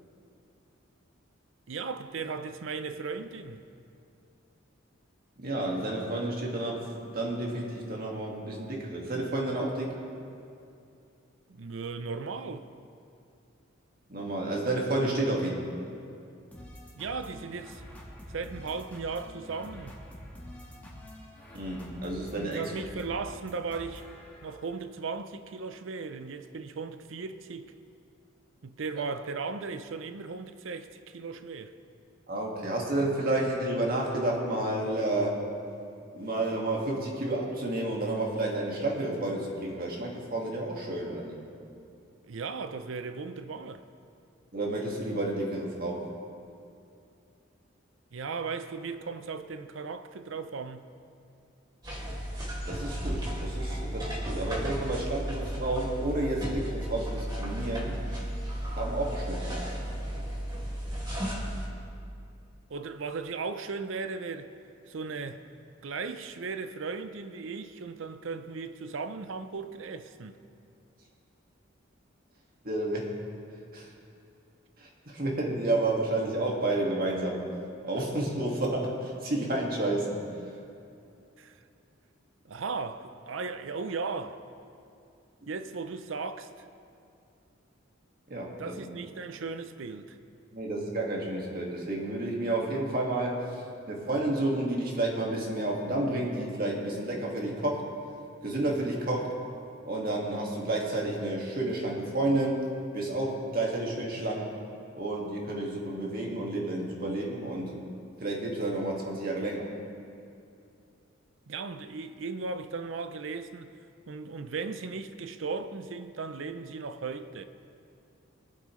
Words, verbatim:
Ja, der hat jetzt meine Freundin. Ja, deine Freundin steht dann, auf, dann definitiv dann aber auch ein bisschen dicker. Ist deine Freundin auch dick? Äh, normal. Normal. Also deine Freundin steht auf ihn. Ja, die sind jetzt seit einem halben Jahr zusammen. Hm, also ist deine Die hat Ex. mich verlassen, da war ich noch hundertzwanzig Kilo schwer und jetzt bin ich hundertvierzig. Und der war, der andere ist schon immer hundertsechzig Kilo schwer. Ah, okay. Hast du denn vielleicht darüber nachgedacht, mal, äh, mal nochmal fünfzig Kilo abzunehmen und dann nochmal vielleicht eine schlankere Freundin zu kriegen? Weil schlanke Frauen sind ja auch schön. Ne? Ja, das wäre wunderbar. Oder möchtest du lieber eine dickere Frau? Ja, weißt du, mir kommt es auf den Charakter drauf an. Das ist gut. Das ist, das ist gut. Aber ich denke mal, schlanke Frauen, ohne jetzt die dicke Frau zu diskriminieren, haben auch Schmerzen. Oder was natürlich auch schön wäre, wäre so eine gleich schwere Freundin wie ich und dann könnten wir zusammen Hamburger essen. Ja, dann werden die aber wahrscheinlich auch beide gemeinsam auf dem Sofa sich einscheißen. Aha, ah, ja, oh ja, jetzt wo du sagst, Ja, das ist nicht ein schönes Bild. nee, das ist gar kein schönes Bild. Deswegen würde ich mir auf jeden Fall mal eine Freundin suchen, die dich vielleicht mal ein bisschen mehr auf den Damm bringt, die vielleicht ein bisschen lecker für dich kocht, gesünder für dich kocht. Und dann hast du gleichzeitig eine schöne, schlanke Freundin, bist auch gleichzeitig schön schlank und ihr könnt euch super bewegen und lebt ein super Leben und vielleicht lebst du dann nochmal zwanzig Jahre länger. Ja, und i- irgendwo habe ich dann mal gelesen, und, und wenn sie nicht gestorben sind, dann leben sie noch heute.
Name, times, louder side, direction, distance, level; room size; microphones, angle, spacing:
voice 1, 1.7-3.6 11.5-12.7 17.0-17.8 18.3-20.0 22.5-24.0 24.4-27.7 28.6-31.8 42.3-43.9 48.1-50.9 62.7-64.5 64.9-65.4 65.8-70.4 81.4-81.5 82.4-84.4 85.5-86.5 88.6-90.2 111.5-113.7 114.1-117.4, right 4 dB, 70° right, 0.5 m, -37 dB
voice 2, 5.4-9.9 14.1-15.6 21.5-22.6 29.0-29.1 32.3-35.4 36.1-41.3 44.5-46.0 52.7-57.9 58.8-59.8 72.6-73.1 73.7-73.9 74.8-77.4 77.8-80.2 88.3-88.8 90.5-93.4 93.9-97.8 98.4-99.3 99.9-102.6 102.9-104.5 105.0-107.8 108.2-109.7, right 2 dB, 45° right, 2.0 m, -30 dB
sound 1, 16.5-24.7, equal, 10° left, 1.6 m, -47 dB
Climbing wooden ladder, 51.8-61.7, equal, 20° right, 2.0 m, -34 dB
23.0 x 7.9 x 3.2 m
head